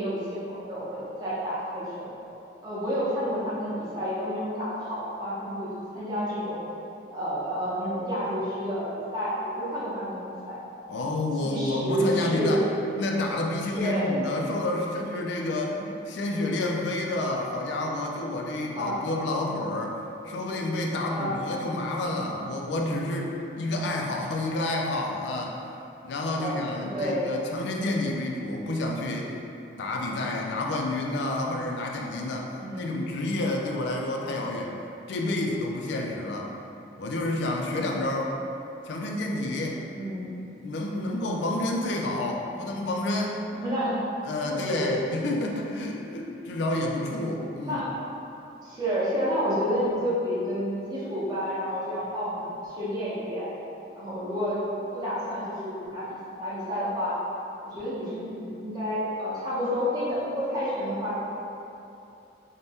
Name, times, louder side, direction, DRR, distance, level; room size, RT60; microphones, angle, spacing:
voice 1, 0.0-2.1 2.6-6.6 7.1-8.8 9.1-10.6 11.4-12.6 13.7-14.1 15.8-15.9 18.8-19.0 21.1-21.4 26.3-27.3 32.6-33.0 39.9-40.3 40.9-41.3 43.5-44.0 44.5-45.0 46.2-46.4 47.6-47.9 48.6-53.5 53.9-54.6 54.9-57.2 57.6-61.2, equal, 20° right, -10 dB, 0.7 m, -30 dB
voice 2, 10.9-12.6 13.0-15.8 16.1-20.0 20.2-25.6 26.0-29.3 29.8-34.7 35.1-36.5 37.0-38.3 38.8-39.8 40.6-43.4 44.2-47.8, left 2 dB, 75° left, 0 dB, 0.3 m, -29 dB
2.6 x 2.1 x 3.3 m, 2.8 s
head